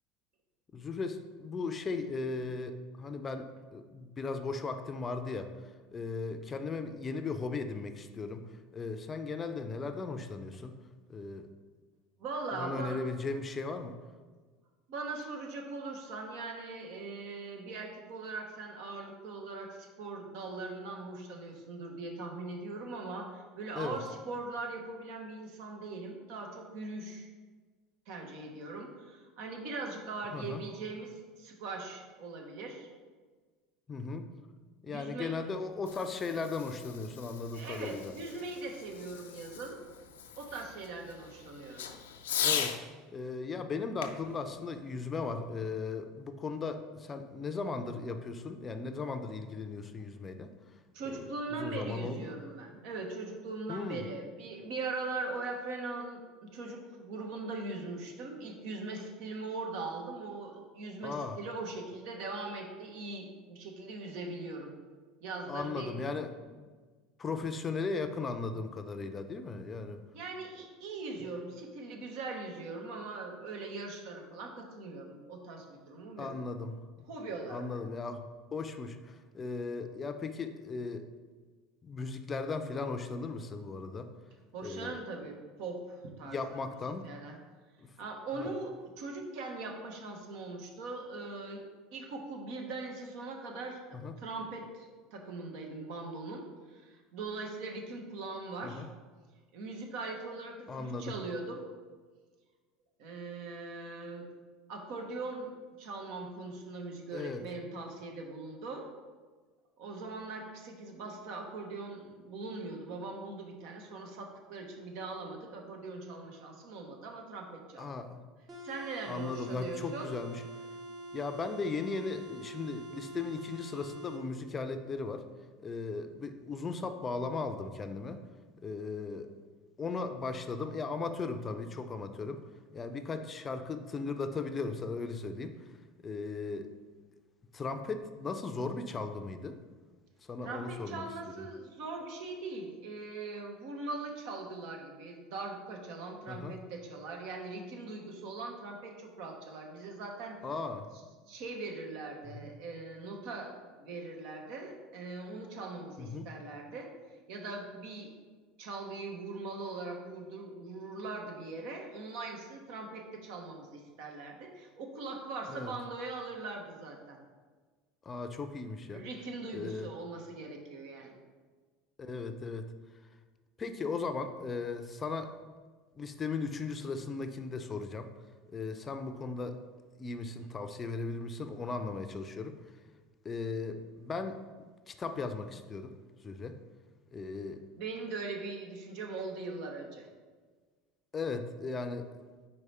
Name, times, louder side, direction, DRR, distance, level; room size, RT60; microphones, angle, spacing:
voice 1, 0.7-8.5 8.7-10.7 11.1-11.5 12.5-14.0 23.8-24.0 30.3-30.6 33.9-34.3 34.8-38.1 42.4-42.7 43.1-50.7 51.0-52.4 53.7-54.1 61.0-61.4 65.5-66.6 67.2-70.0 71.2-71.3 76.2-77.1 77.5-78.2 78.5-81.0 81.8-84.1 84.6-85.0 86.2-87.1 87.8-87.9 88.4-88.5 93.9-94.1 98.6-98.9 100.7-101.1 107.1-107.4 117.8-118.2 119.1-120.4 121.1-125.3 125.6-128.2 128.6-129.3 129.8-132.4 132.7-135.7 136.0-136.7 137.5-139.6 140.2-141.4 146.3-146.6 150.4-150.9 152.3-152.5 156.0-156.3 165.5-165.7 168.0-169.0 169.5-169.9 172.0-172.7 173.6-175.3 175.9-178.1 178.5-179.6 180.0-182.6 183.2-184.4 184.9-185.9 186.2-186.6 187.1-187.6 191.1-192.1, left 4 dB, 30° left, 8 dB, 0.5 m, -37 dB
voice 2, 12.2-13.0 14.9-27.3 28.1-32.9 34.9-35.3 37.5-39.8 40.4-41.9 50.9-64.7 65.2-66.0 70.1-76.3 77.1-77.6 84.5-86.6 87.0-87.4 88.0-91.6 91.9-98.9 99.5-101.6 103.0-104.3 104.7-105.5 105.8-108.9 109.8-117.9 118.6-120.1 140.4-150.4 151.3-156.9 157.3-158.1 158.6-167.2 168.9-171.2 187.7-190.1, right 3 dB, 65° right, 2 dB, 1.0 m, -41 dB
Fireworks, 35.6-42.8 44.0-45.6, left 8 dB, 85° left, 0.4 m, -39 dB
sound 1, 118.5-124.2, right 1 dB, 45° right, 1.4 m, -45 dB
4.8 x 4.6 x 4.3 m, 1.4 s
hypercardioid pair, 80°, 0 cm